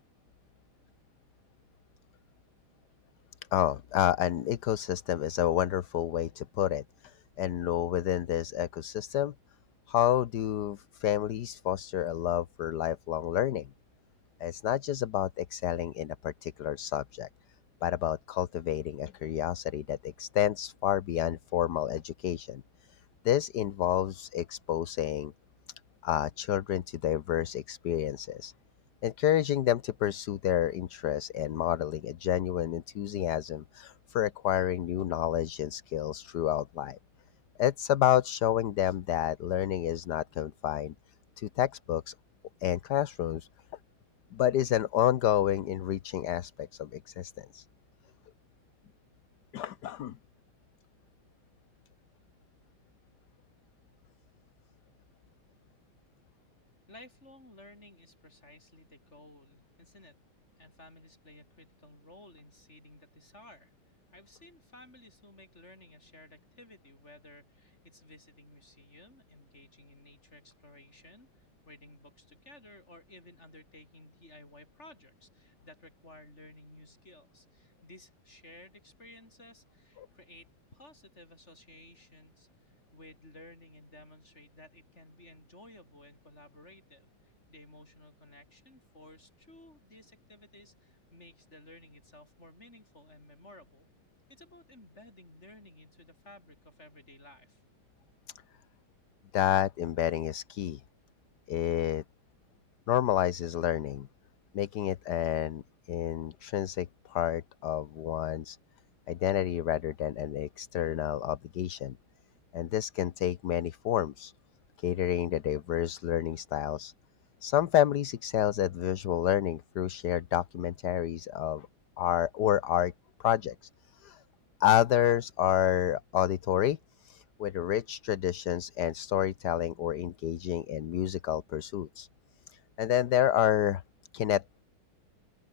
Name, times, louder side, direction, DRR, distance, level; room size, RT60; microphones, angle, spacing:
voice 1, 3.5-9.3 9.9-13.7 14.4-17.3 17.8-22.6 23.2-25.3 26.0-28.5 29.0-37.0 37.6-40.9 41.4-42.1 42.6-43.5 44.3-47.6 49.5-50.2 99.3-100.8 101.5-102.0 102.9-104.1 104.5-105.6 105.9-108.6 109.1-111.9 112.5-114.3 114.8-116.9 117.4-121.7 122.0-122.9 123.2-123.5 123.9-124.2 124.6-132.1 132.5-133.8 134.1-134.4, left 12 dB, 60° left, 1.3 m, -29 dB
voice 2, 56.9-60.2 60.6-93.9 94.3-97.6, left 1 dB, 30° left, 7.9 m, -55 dB
open air
omnidirectional pair, 2.4 m